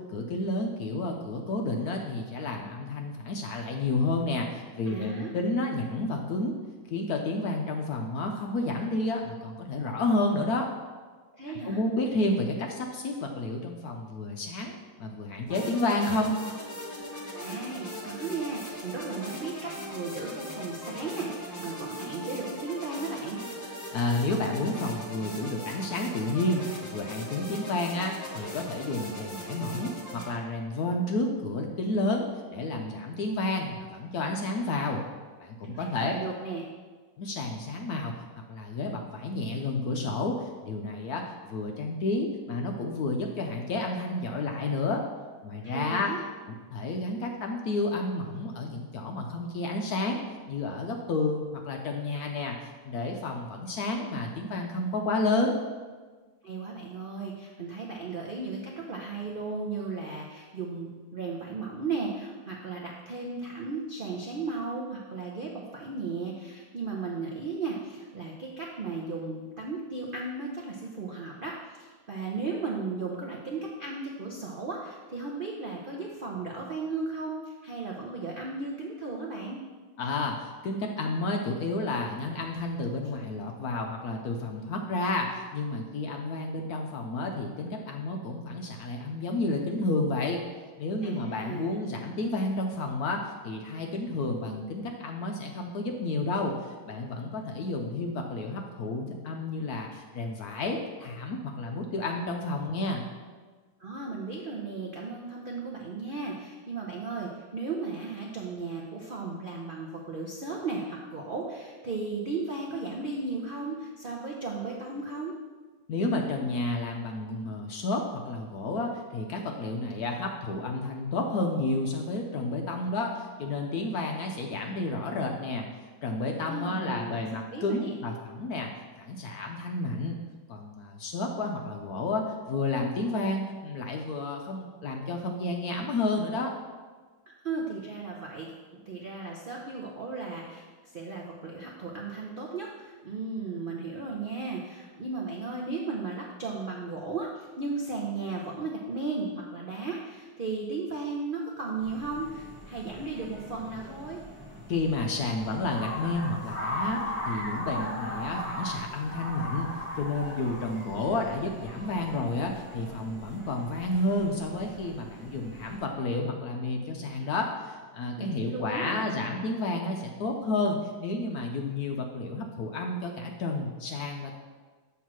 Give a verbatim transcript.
Cửa kính lớn, kiểu, ơ, cửa cố định á thì sẽ làm âm thanh phản xạ lại nhiều hơn nè, vì À độ há. kính nó nhẵn và cứng, khiến cho tiếng vang trong phòng á không có giảm đi á, mà còn có thể rõ hơn nữa đó. Thế Bạn có hả? muốn biết thêm về cái cách sắp xếp vật liệu trong phòng vừa sáng mà vừa hạn chế tiếng vang không? À, có nha, mình rất là muốn biết cách vừa giữ cái phòng sáng nè, mà vẫn hạn chế được tiếng vang đó bạn. À, nếu bạn muốn phòng vừa giữ được ánh sáng tự nhiên, vừa hạn chế tiếng vang á, thì có thể dùng rèm vải mỏng hoặc là rèm von trước cửa kính lớn để làm giảm tiếng vang mà vẫn cho ánh sáng vào. Bạn cũng có thể Được nè, cái sàn sáng màu hoặc là ghế bọc vải nhẹ gần cửa sổ. Điều này á vừa trang trí mà nó cũng vừa giúp cho hạn chế âm thanh dội lại nữa. Ngoài ra hay á, đó. bạn có thể gắn các tấm tiêu âm mỏng ở những chỗ mà không che ánh sáng, như ở góc tường hoặc là trần nhà nè, để phòng vẫn sáng mà tiếng vang không có quá lớn. Hay quá bạn ơi, mình thấy bạn gợi ý những cái cách rất là hay luôn, như là dùng rèm vải mỏng nè, hoặc là đặt thêm thảm sàn sáng màu, hoặc là ghế bọc vải nhẹ. Nhưng mà mình nghĩ nha, là cái cách mà dùng tấm tiêu âm á chắc là sẽ phù hợp đó. Và nếu mình dùng cái loại kính cách âm cho cửa sổ á, thì không biết là có giúp phòng đỡ vang hơn không? Hay là vẫn bị dội âm như kính thường á bạn? À, kính cách âm á, chủ yếu là ngăn âm thanh từ bên ngoài lọt vào hoặc là từ phòng thoát ra. Nhưng mà khi âm vang bên trong phòng á, thì kính cách âm á, cũng phản xạ lại âm giống như là kính thường vậy. Nếu như mà bạn À, muốn giảm tiếng vang trong phòng á, thì thay kính thường bằng kính cách âm á, sẽ không có giúp nhiều đâu. Bạn vẫn có thể dùng thêm vật liệu hấp thụ âm như là rèm vải, thảm hoặc là bút tiêu âm trong phòng nha. đó, mình biết rồi nè, cảm ơn thông tin của bạn nha. Nhưng mà bạn ơi, nếu mà hả trần nhà của phòng làm bằng vật liệu xốp nè hoặc gỗ, thì tiếng vang có giảm đi nhiều không so với trần bê tông không? Nếu mà trần nhà làm bằng, ờ, xốp hoặc là gỗ á, thì các vật liệu này á, hấp thụ âm thanh tốt hơn nhiều so với trần bê tông đó, cho nên tiếng vang á, sẽ giảm đi rõ rệt nè. Trần bê Ờ, tông á, là bề mặt biết rồi cứng nè. và phẳng nè, phản xạ âm thanh mạnh, còn, à, xốp á, hoặc là gỗ á, vừa làm tiếng vang, lại vừa không làm cho không gian nghe ấm hơn nữa đó. Ơ, thì ra là vậy, thì ra là xốp với gỗ là sẽ là vật liệu hấp thụ âm thanh tốt nhất. Ừm, mình hiểu rồi nha. Nhưng mà bạn ơi, nếu mình mà lắp trần bằng gỗ á, nhưng sàn nhà vẫn là gạch men hoặc là đá, thì tiếng vang nó có còn nhiều không? Hay giảm đi được một phần nào thôi? Khi mà sàn vẫn là gạch men hoặc là đá thì những bề mặt này á, phản xạ âm thanh mạnh, cho nên dù trần gỗ á, đã giúp giảm vang rồi á, thì phòng vẫn còn vang hơn so với khi mà bạn dùng thảm vật liệu hoặc là mềm cho sàn đó. À, cái Mình hiệu hiểu luôn. quả giảm tiếng vang á, sẽ tốt hơn nếu như mà dùng nhiều vật liệu hấp thụ âm cho cả trần, sàn và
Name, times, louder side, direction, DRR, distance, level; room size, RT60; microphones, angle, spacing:
voice 1, 0.1-6.5 6.9-10.7 11.5-16.3 23.9-26.6 26.9-32.2 32.5-35.0 35.4-36.1 37.2-38.1 38.5-45.0 45.4-46.1 46.5-50.2 50.5-52.6 52.8-55.5 80.0-90.4 90.8-103.1 115.9-125.7 126.0-128.7 129.0-130.2 130.5-136.5 154.7-159.7 160.0-174.3, left 2 dB, 65° left, 2 dB, 1.0 m, -31 dB
voice 2, 4.8-5.3 11.4-11.8 17.4-23.4 35.6-36.7 45.6-46.2 56.4-79.6 83.0-83.1 91.0-91.8 103.8-115.3 126.5-127.2 127.5-128.0 137.3-138.5 138.9-140.7 140.9-154.2 160.4-161.0 168.2-169.1, right 4 dB, 65° right, -2 dB, 0.5 m, -35 dB
sound 1, 15.5-30.2, equal, 10° left, 1.0 m, -39 dB
sound 2, 151.8-165.8, equal, 10° right, 0.5 m, -47 dB
Gray Cranes, 155.7-160.8, left 1 dB, 40° left, 1.2 m, -35 dB
7.5 x 3.6 x 6.0 m, 1.4 s
omnidirectional pair, 2.1 m